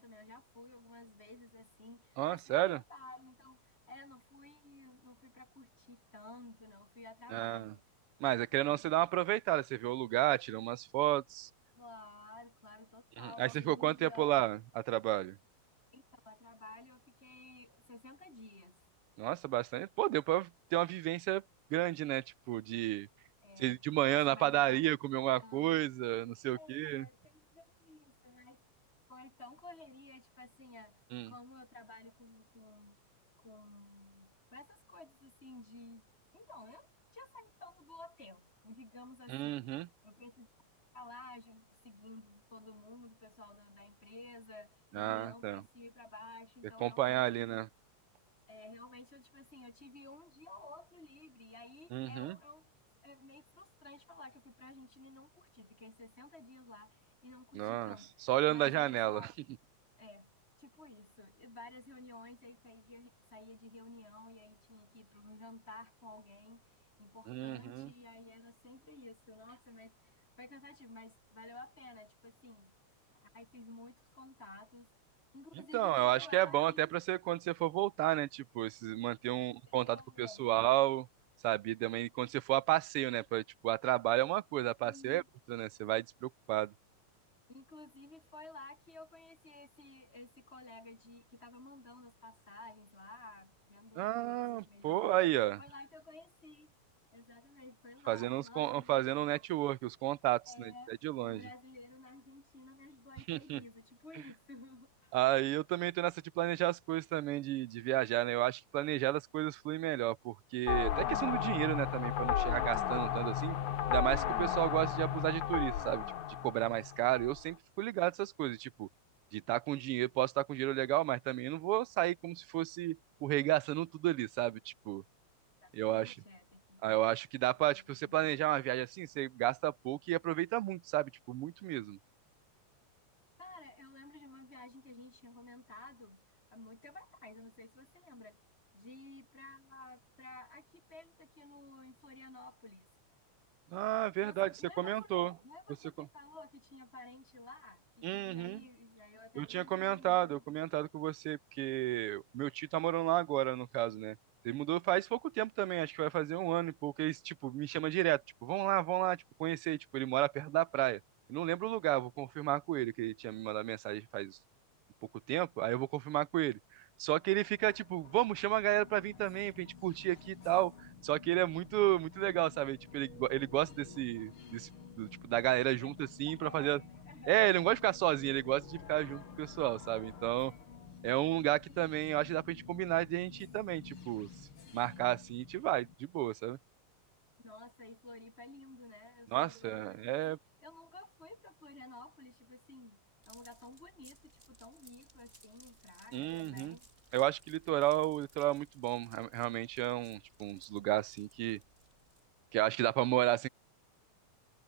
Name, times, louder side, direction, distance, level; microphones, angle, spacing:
voice 1, 0.0-7.8 8.5-8.8 11.8-14.3 15.9-18.8 23.4-24.8 25.4-25.7 26.5-28.6 29.1-33.0 33.4-36.1 36.3-36.9 37.1-39.7 40.0-40.5 40.9-47.5 48.5-52.7 53.0-59.3 60.0-60.3 60.6-66.6 67.0-72.8 73.2-74.9 75.3-76.8 79.7-80.5 84.8-85.3 87.5-95.2 95.6-96.7 97.1-99.4 100.5-105.1 125.6-126.8 127.7-128.3 133.4-136.2 136.5-138.4 138.7-142.9 144.2-150.4 175.8-175.9 176.3-177.6 180.3-180.8 181.6-181.8 187.4-190.2 190.6-196.9, left 2 dB, 20° left, 6.9 m, -53 dB
voice 2, 2.2-2.8 7.3-7.7 8.2-11.5 13.2-15.4 19.2-21.4 21.7-23.1 23.6-27.1 31.1-31.3 39.3-39.9 44.9-45.6 46.8-47.7 51.9-52.4 57.5-57.9 58.3-59.3 67.3-67.9 75.7-81.1 81.4-85.2 85.5-86.7 94.0-95.6 98.1-101.4 103.3-103.6 105.1-113.6 113.9-116.0 116.4-118.9 119.3-125.0 125.7-126.1 126.8-132.0 143.7-145.3 148.0-148.6 149.4-154.1 154.4-161.0 161.3-164.4 165.3-170.7 171.0-174.7 175.0-175.9 176.2-176.8 177.3-180.5 181.0-184.3 184.7-186.6 189.3-190.4 196.1-196.7 197.1-201.6 202.5-203.5, right 16 dB, 75° right, 1.3 m, -32 dB
sound 1, 110.7-117.4, left 10 dB, 80° left, 2.9 m, -34 dB
sound 2, 167.2-186.0, left 6 dB, 50° left, 3.2 m, -52 dB
sound 3, 193.2-202.4, right 1 dB, 20° right, 7.9 m, -63 dB
omnidirectional pair, 3.3 m